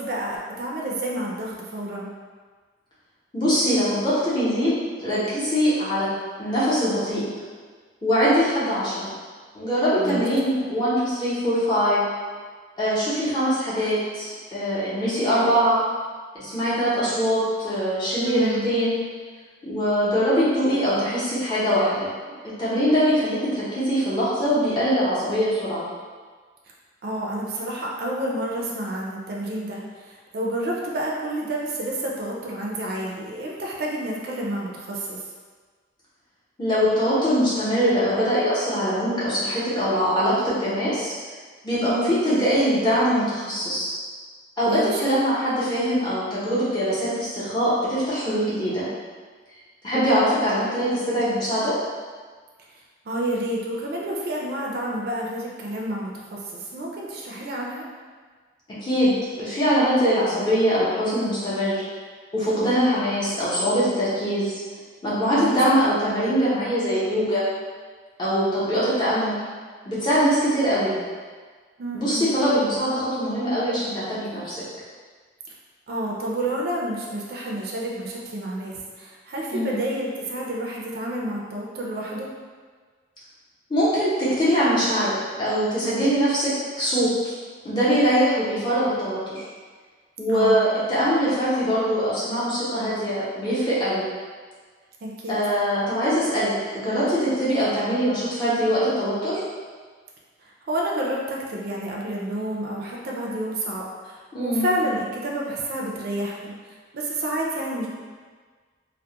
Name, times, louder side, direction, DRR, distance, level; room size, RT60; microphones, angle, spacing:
voice 1, 0.0-2.1 10.0-10.2 18.2-18.7 27.0-35.2 44.6-45.0 53.1-57.9 65.3-65.6 71.8-72.3 75.9-82.3 90.3-90.6 95.0-95.4 100.4-107.9, right 1 dB, 50° right, -3 dB, 0.3 m, -29 dB
voice 2, 3.3-6.1 6.4-7.2 8.0-9.1 9.5-12.0 12.8-15.8 16.3-19.0 19.6-22.1 22.6-25.9 36.6-41.1 41.6-43.9 44.6-48.9 49.8-51.8 58.8-61.8 62.3-64.5 65.0-67.4 68.2-69.4 69.8-70.9 71.9-74.6 79.5-79.8 83.7-85.1 85.4-86.5 86.8-87.3 87.6-89.4 90.2-94.0 95.3-99.4 104.3-104.7, equal, 25° left, -10 dB, 0.7 m, -22 dB
2.2 x 2.0 x 2.8 m, 1.5 s
head